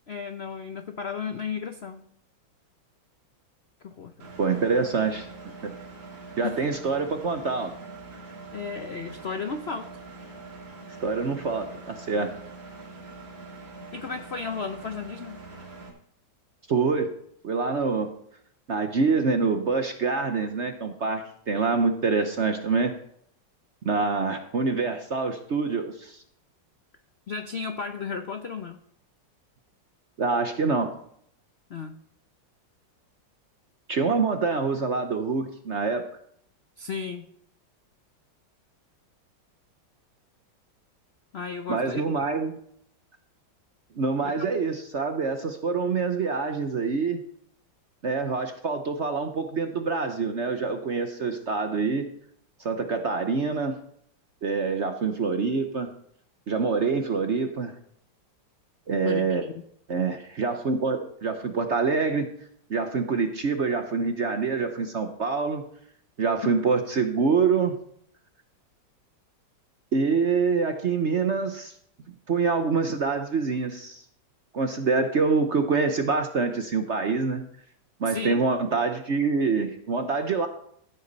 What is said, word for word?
É, não, eu ainda fui parada na imigração. Que horror. Pô, interessante. Já tem história para contar, ó. É, história não falta. História não falta, tá certo. E como é que foi em Orlando? Foste na Disney? Fui. Fui lá no, na Disney, no Busch Gardens, né? Que é um parque que tem lá, muito interessante também. Na Universal Studios. Já tinha o parque do Harry Potter ou não? Ah, acho que não. Ah, Tinha uma montanha-russa lá do Hulk na época. sim. Ah, eu gosto. Mas no Eu, mais, no mais é isso, sabe? Essas foram minhas viagens aí, né? Eu acho que faltou falar um pouco dentro do Brasil, né? Eu já eu conheço seu estado aí, Santa Catarina, é, já fui em Floripa, já morei em Floripa, já fui em, Por- já fui em Porto Alegre, já fui em Curitiba, já fui no Rio de Janeiro, já fui em São Paulo, já fui em Porto Seguro e aqui em Minas fui em algumas cidades vizinhas. Considero que eu, que eu conheci bastante assim, o país, né? Mas tenho sim. vontade de, vontade de ir lá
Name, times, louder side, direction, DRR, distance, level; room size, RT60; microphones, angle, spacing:
voice 1, 0.1-2.1 3.8-4.3 6.4-6.6 8.5-9.9 13.9-15.4 27.3-28.8 31.7-32.0 36.8-37.3 41.3-42.3 44.2-44.5 59.0-59.6 66.6-66.7 78.1-78.4, left 5 dB, 60° left, 6 dB, 0.6 m, -34 dB
Engine, 4.2-15.9, right 3 dB, 85° right, 3.1 m, -44 dB
voice 2, 4.4-5.3 5.6-5.7 6.4-7.7 11.0-12.3 16.7-17.1 17.4-18.1 18.7-23.0 23.8-26.2 30.2-30.9 33.9-36.1 41.7-42.6 43.9-47.2 48.0-52.1 52.6-53.8 54.4-55.9 56.5-57.7 58.9-59.4 59.9-62.3 62.7-65.7 66.2-67.8 69.9-71.7 72.3-74.0 74.5-77.4 78.0-80.5, right 4 dB, 50° right, 6 dB, 0.9 m, -26 dB
15.0 x 8.4 x 4.0 m, 0.67 s
omnidirectional pair, 2.1 m